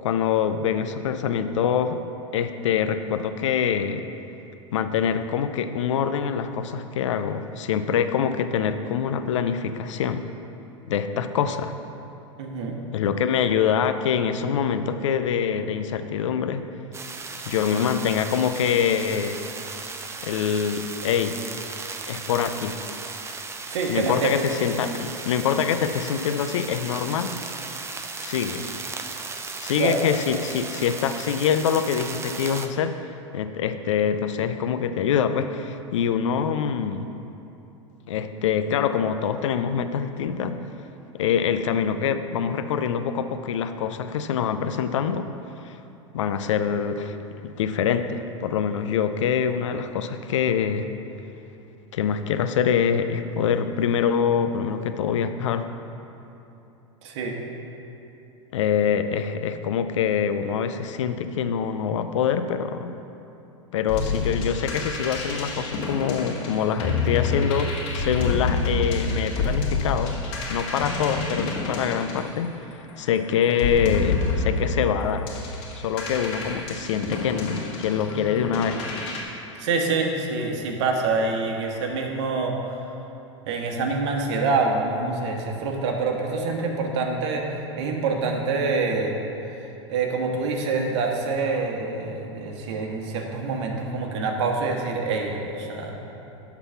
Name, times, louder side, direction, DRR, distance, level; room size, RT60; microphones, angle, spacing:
voice 1, 0.0-2.0 2.3-4.0 4.7-10.2 10.9-11.7 12.9-16.7 17.5-19.4 20.2-21.4 22.1-22.7 23.9-27.4 28.2-28.7 29.6-33.0 33.3-37.1 38.1-40.5 41.1-45.3 45.6-45.8 46.1-47.2 47.6-50.9 51.9-55.7 58.5-62.9 63.7-67.7 67.9-70.2 70.5-72.5 73.0-75.4 75.8-78.8, left 7 dB, 70° left, 9 dB, 0.5 m, -25 dB
voice 2, 12.4-12.8 23.7-24.3 29.8-30.0 57.0-57.4 79.6-82.6 83.5-87.5 87.8-89.2 89.9-96.0, right 4 dB, 60° right, 1 dB, 1.3 m, -26 dB
sound 1, 16.9-32.7, right 4 dB, 15° right, 0.6 m, -36 dB
sound 2, 63.9-72.9 73.5-79.2, left 4 dB, 55° left, 1.7 m, -28 dB
11.5 x 4.1 x 5.6 m, 2.9 s
hypercardioid pair, 95°, 16 cm